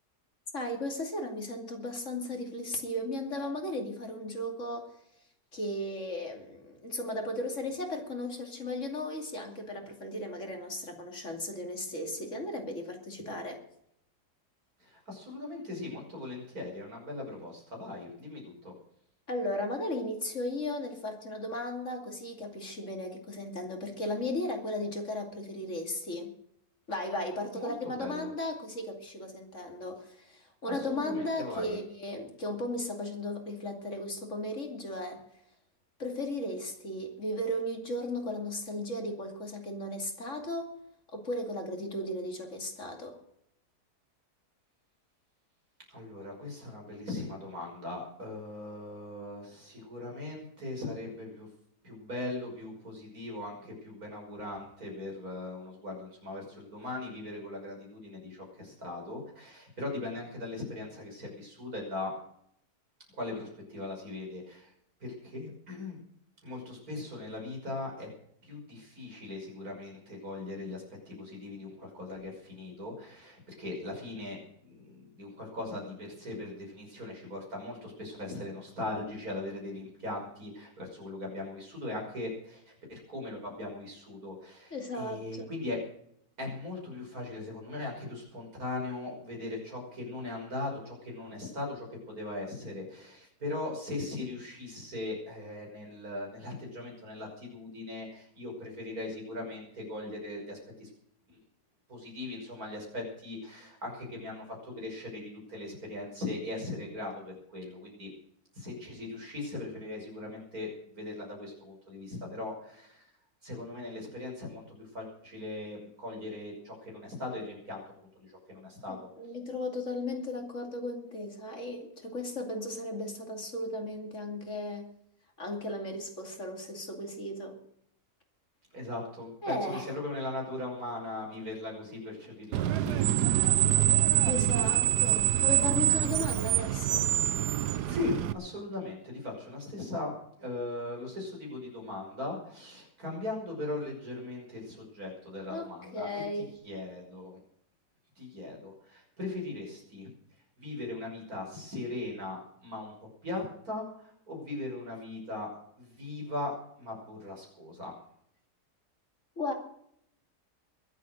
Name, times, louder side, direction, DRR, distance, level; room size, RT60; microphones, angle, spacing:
voice 1, 0.5-5.0 5.5-13.6 19.3-26.3 26.9-35.2 36.0-40.7 41.1-43.2 84.7-85.4 118.9-124.9 125.4-127.6 129.4-129.9 134.3-137.1 145.5-146.5 159.4-159.5, left 1 dB, 50° left, 3 dB, 2.9 m, -36 dB
voice 2, 14.8-18.7 27.5-28.3 30.6-31.8 45.9-51.5 51.8-62.1 63.1-64.7 65.0-66.0 66.4-68.1 68.4-74.4 74.7-85.8 86.4-100.9 101.9-108.1 108.5-113.1 113.4-117.8 118.1-119.1 128.7-133.4 137.8-140.1 140.4-146.1 146.3-147.4 148.2-150.1 150.6-155.5 155.8-157.9, left 2 dB, 65° right, 0 dB, 6.3 m, -39 dB
Screech, 132.5-138.3, right 13 dB, 80° right, 1.3 m, -25 dB
22.5 x 8.1 x 6.5 m, 0.70 s
omnidirectional pair, 1.7 m